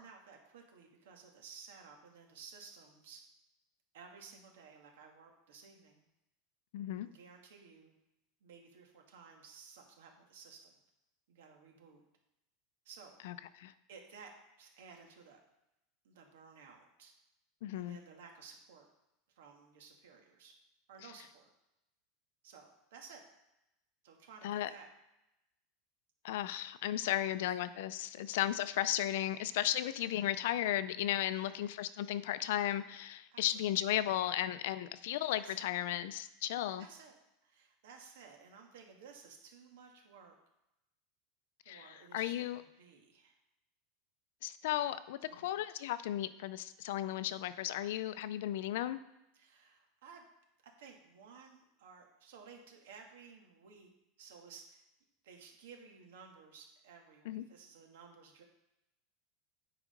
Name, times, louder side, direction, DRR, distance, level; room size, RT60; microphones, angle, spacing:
voice 1, 0.0-3.2 3.9-6.0 6.9-7.9 8.4-10.8 11.3-12.1 12.9-13.1 13.9-15.4 16.0-17.1 17.7-18.9 19.4-20.5 20.9-21.5 22.4-23.2 24.0-24.9 27.0-27.3 28.2-28.4 30.0-30.3 31.3-31.6 33.3-33.8 35.3-35.7 36.8-37.2 37.4-40.3 41.7-43.4 45.3-45.5 49.3-50.3 50.8-53.9 54.2-54.8 55.2-58.4, right 5 dB, 85° right, 2 dB, 1.9 m, -56 dB
voice 2, 6.7-7.1 13.2-13.7 17.6-18.0 24.4-24.7 26.2-36.8 41.7-42.6 44.4-49.0 57.3-57.4, left 12 dB, 65° left, 14 dB, 0.5 m, -35 dB
9.2 x 4.9 x 5.2 m, 0.89 s
supercardioid pair, 175°, 0 cm